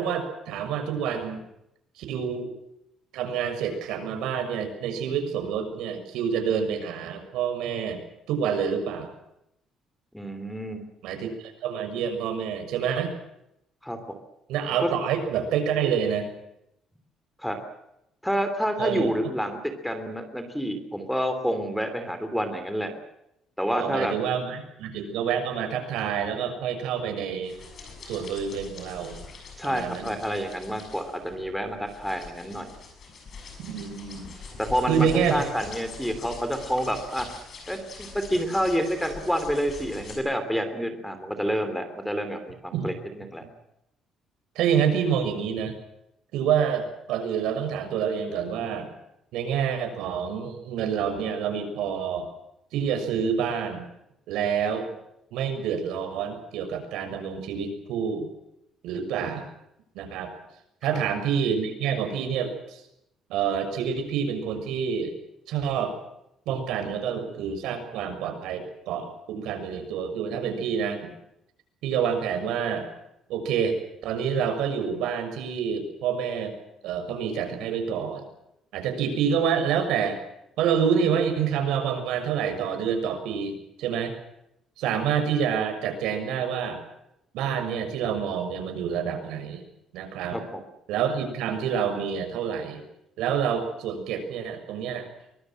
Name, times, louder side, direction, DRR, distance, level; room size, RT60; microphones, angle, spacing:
voice 1, 0.0-1.4 2.0-2.5 3.1-8.0 8.3-9.1 11.0-13.1 14.5-16.3 18.8-19.1 23.8-27.5 28.0-29.3 29.6-30.1 33.6-34.3 34.9-35.4 42.7-42.9 44.5-45.8 46.3-48.9 49.3-52.3 52.7-53.8 54.3-54.9 55.3-58.3 58.8-59.5 59.9-60.3 60.8-62.8 63.3-65.1 65.5-65.9 66.5-71.1 71.8-72.9 73.3-76.5 76.8-78.3 78.7-80.2 80.6-84.1 84.8-86.8 87.3-89.6 89.9-90.4 90.9-92.8 93.2-95.1, right 7 dB, 85° right, 6 dB, 6.6 m, -27 dB
voice 2, 10.1-10.8 13.8-14.0 14.8-14.9 17.4-17.6 18.2-22.9 23.6-24.1 29.6-32.7 34.6-37.3 37.7-43.4 60.9-61.0 90.3-90.6, equal, ahead, 8 dB, 3.0 m, -28 dB
sound 1, 27.4-40.1, left 4 dB, 35° left, 7.0 m, -44 dB
24.0 x 21.0 x 7.7 m, 0.82 s
cardioid pair, 175°, 0 cm